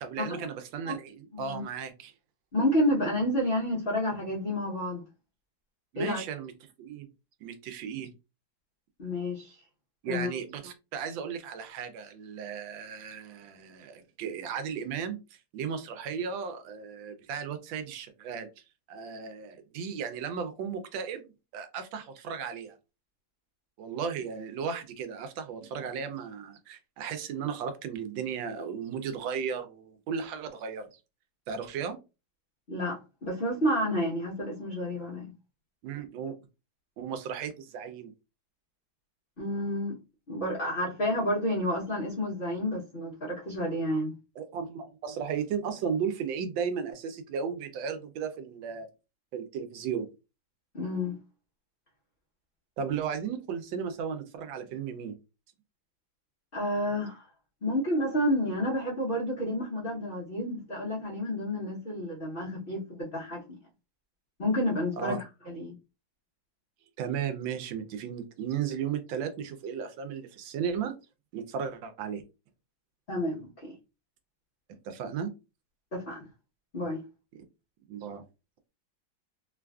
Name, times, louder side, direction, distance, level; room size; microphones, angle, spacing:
voice 1, 0.0-2.1 5.9-6.5 6.8-7.1 7.4-8.1 10.0-18.5 18.9-22.7 23.8-31.0 31.5-32.0 35.8-36.4 37.0-38.1 44.4-48.9 49.3-50.1 52.8-55.2 65.0-65.2 67.0-70.9 71.3-72.2 74.8-75.3 77.3-77.4 77.9-78.2, right 7 dB, 75° right, 1.3 m, -35 dB
voice 2, 1.3-1.6 2.5-5.0 6.0-6.2 9.0-9.6 10.1-10.3 32.7-35.3 39.4-40.0 40.3-44.1 50.7-51.2 56.5-57.2 57.6-63.6 64.4-65.2 65.4-65.8 73.1-73.8 75.9-76.2 76.7-77.0, left 1 dB, 90° left, 0.4 m, -30 dB
3.2 x 2.4 x 2.2 m
omnidirectional pair, 2.2 m